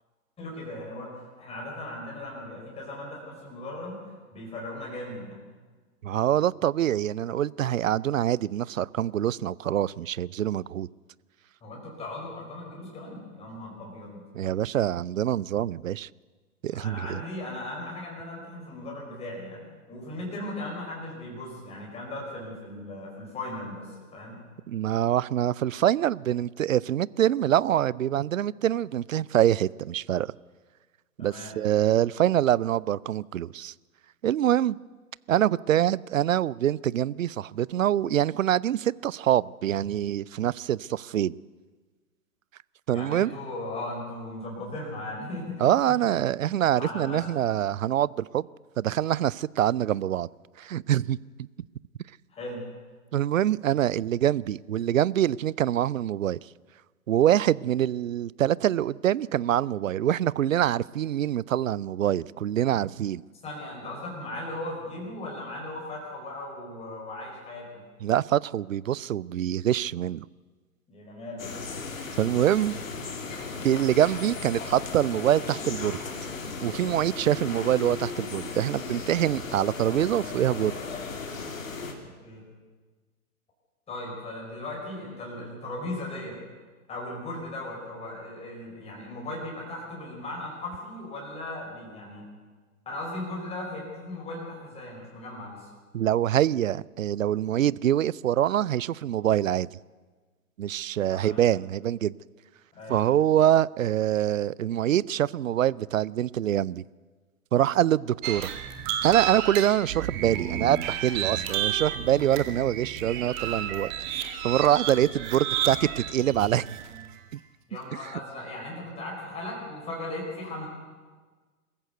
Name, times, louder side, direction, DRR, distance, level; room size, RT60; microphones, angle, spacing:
voice 1, 0.4-4.0 4.3-5.4 11.6-14.3 16.7-24.4 31.2-31.5 42.9-45.7 45.9-46.0 46.7-47.4 52.3-52.6 63.4-67.8 70.9-71.5 82.0-82.4 83.9-86.4 86.9-92.3 92.8-95.7 101.1-101.5 102.7-103.2 117.7-120.7, left 1 dB, 15° left, -2 dB, 5.1 m, -37 dB
voice 2, 6.0-10.9 14.3-16.1 16.6-17.2 24.7-30.3 31.2-33.7 34.2-34.8 35.3-41.4 42.9-43.3 45.6-48.5 48.8-50.3 50.6-51.2 53.1-56.4 57.1-63.2 68.0-70.3 72.2-72.8 73.6-76.0 76.6-80.7 95.9-99.7 100.6-102.2 102.9-106.8 107.5-108.5 109.0-116.8 117.3-117.4, right 11 dB, 60° right, 24 dB, 0.5 m, -25 dB
sound 1, 71.4-81.9, left 4 dB, 60° left, 3.0 m, -36 dB
sound 2, 108.2-117.1, right 10 dB, 35° right, 2.1 m, -32 dB
23.0 x 14.5 x 8.0 m, 1.4 s
figure-of-eight pair, 115°, 44 cm